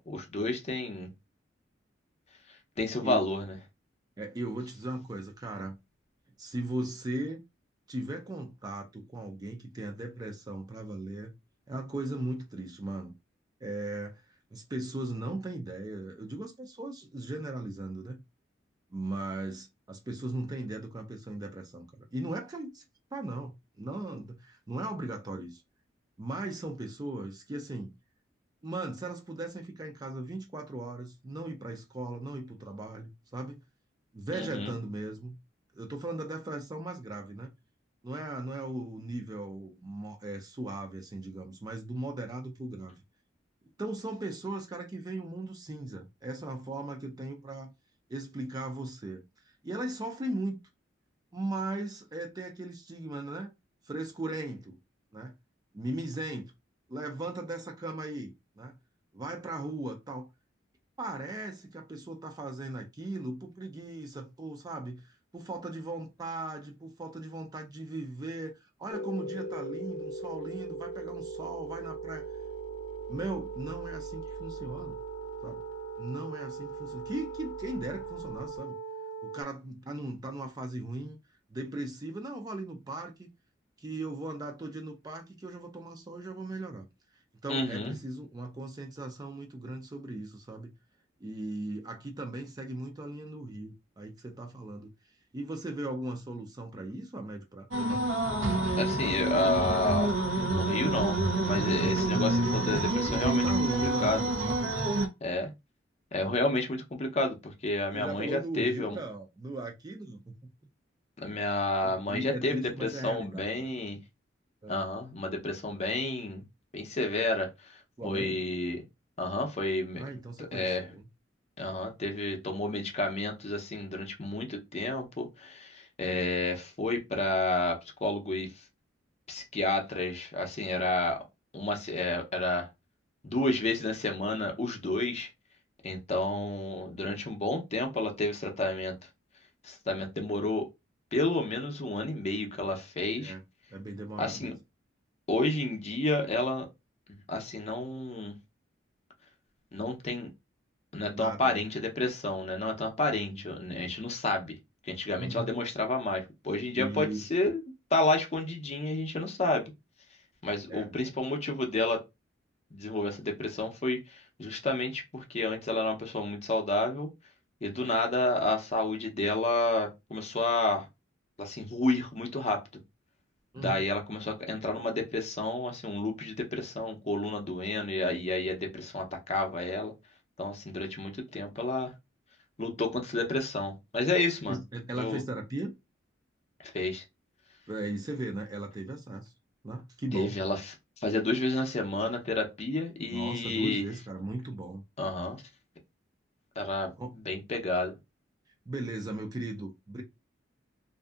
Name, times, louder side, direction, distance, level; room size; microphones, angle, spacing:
voice 1, 0.1-1.1 2.8-3.6 34.3-34.7 87.5-87.9 98.8-100.1 100.5-103.4 103.8-104.3 105.2-105.5 106.1-109.0 111.2-114.0 114.7-116.4 116.7-117.5 118.0-118.8 119.2-120.0 120.4-120.9 121.6-128.5 129.3-131.2 131.5-132.7 133.2-135.3 135.8-138.9 139.6-140.6 141.1-143.3 144.2-144.5 145.3-146.7 147.3-148.4 149.7-150.3 150.9-154.6 154.9-157.6 157.9-159.7 160.4-162.0 162.7-167.1 167.6-170.9 171.4-172.6 173.6-179.9 180.4-181.9 182.6-184.6 184.9-185.2 186.7-187.0 190.1-190.7 191.0-193.8 195.0-195.4 196.6-196.9 197.3-197.9, left 2 dB, 35° left, 0.6 m, -30 dB
voice 2, 4.2-5.8 6.4-7.4 7.9-11.3 11.7-13.1 13.6-14.2 14.5-18.2 18.9-22.8 23.1-25.6 26.2-27.9 28.6-33.6 34.1-35.3 35.7-37.5 38.0-42.9 43.8-47.7 48.1-49.2 49.6-50.6 51.3-53.5 53.8-54.8 55.1-55.3 55.7-56.5 56.9-58.8 59.1-60.3 61.0-72.2 73.1-75.0 75.4-75.6 76.0-78.8 79.2-81.2 81.5-83.3 83.8-86.9 87.4-90.7 91.2-94.9 95.3-97.7 103.1-104.1 107.9-110.4 111.8-113.7 114.6-114.8 118.0-118.4 120.0-121.1 143.2-143.4 143.7-144.6 151.1-151.6 153.1-153.4 155.2-155.5 156.7-157.2 160.7-160.9 173.5-173.8 184.5-185.7 187.7-189.3 189.6-190.4 193.1-194.8 197.0-197.1 198.7-200.0, right 2 dB, 20° right, 0.4 m, -38 dB
sound 1, 68.9-79.4, right 4 dB, 75° left, 0.6 m, -39 dB
sound 2, 97.7-105.1, right 2 dB, 90° right, 0.6 m, -28 dB
2.6 x 2.5 x 2.3 m
head